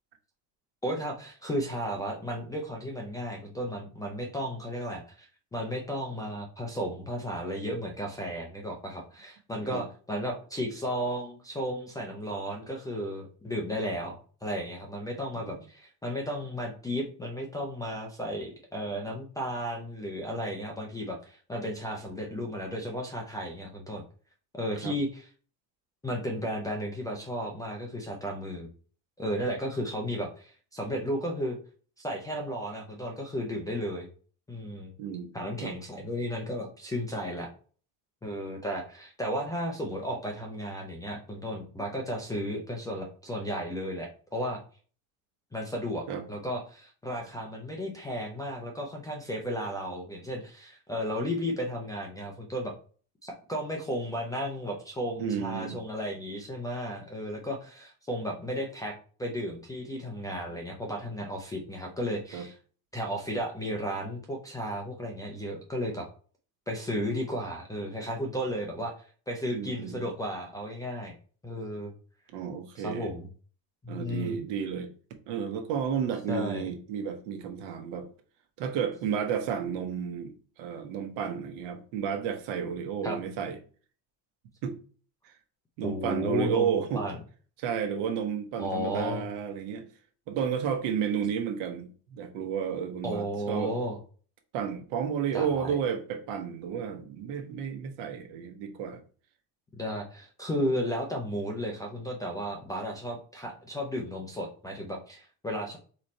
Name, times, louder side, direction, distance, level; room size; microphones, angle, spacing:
voice 1, 0.8-5.3 5.5-24.0 24.5-25.3 26.0-28.7 29.2-31.6 32.0-34.1 34.5-34.9 35.3-37.5 38.2-44.6 45.5-52.7 53.2-58.9 59.2-62.6 62.9-66.1 66.7-68.9 69.3-71.2 71.4-71.9 72.7-73.3 73.8-74.4 76.3-76.7 83.0-83.2 85.8-86.7 86.9-87.2 88.6-89.3 93.0-94.0 95.3-95.7 99.8-105.8, equal, 10° left, 0.3 m, -34 dB
voice 2, 35.0-35.3 35.6-35.8 46.1-46.2 55.2-55.8 62.3-62.5 69.5-70.1 72.3-73.1 73.9-74.9 75.3-78.1 78.6-83.6 84.6-84.8 85.2-85.3 85.8-87.1 87.6-89.9 90.3-93.7 94.5-99.0, right 7 dB, 70° right, 1.1 m, -32 dB
4.2 x 3.1 x 4.1 m
cardioid pair, 170°, 44 cm